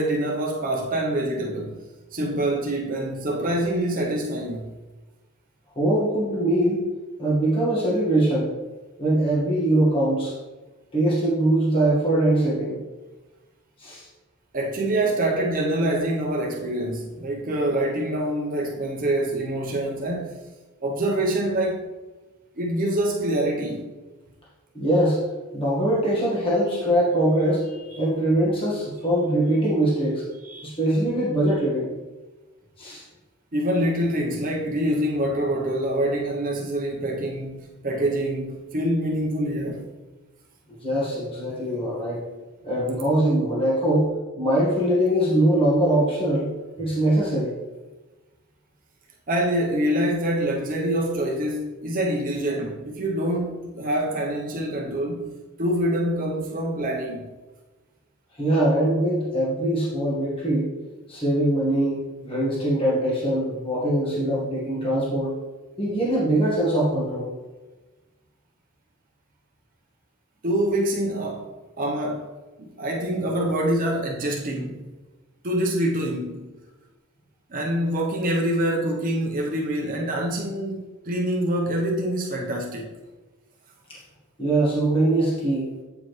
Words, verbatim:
Dinner was pasta and vegetable. Simple, cheap, and surprisingly satisfying. Home cooked meal uh, become a celebration when every euro counts. Taste improves the effort and saving. Actually, I started generalizing our experience, like uh, writing down the expenses, emotions, and observation. Like it gives us clarity. Yes, documentation helps track progress and prevents us from repeating mistakes, especially with budget living. Even little things like reusing water bottle, avoiding unnecessary packing, packaging feel meaningful here. Yes, exactly, you are right. Uh, because in Monaco, mindful living is no longer optional, it's necessary. I re- realized that luxury of choices is an illusion. If you don't have financial control, true freedom comes from planning. Yeah, and with every small victory, saving money, resisting temptation, walking instead of taking transport, we gain a bigger sense of control. Two weeks in, uh, um, I think our bodies are adjusting to this routine and walking everywhere, cooking every meal, and dancing, cleaning work, everything is fantastic. Yes, routine is key.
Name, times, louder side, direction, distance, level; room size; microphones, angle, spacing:
voice 1, 0.0-1.8 2.1-4.7 14.5-20.4 20.8-21.8 22.6-23.9 27.9-28.0 30.4-30.7 33.5-39.9 49.3-55.3 55.6-57.3 70.4-71.5 71.8-72.3 72.6-74.8 75.4-76.5 77.5-82.9, right 1 dB, 40° right, 0.8 m, -25 dB
voice 2, 5.7-6.8 7.2-8.5 9.0-10.3 10.9-12.8 13.8-14.1 24.7-25.2 25.5-30.2 30.6-31.9 32.8-33.0 40.8-42.2 42.6-46.5 46.8-47.5 58.4-60.7 61.1-65.3 65.8-67.3 84.4-85.7, right 1 dB, 25° left, 1.5 m, -22 dB
8.5 x 4.8 x 3.1 m
head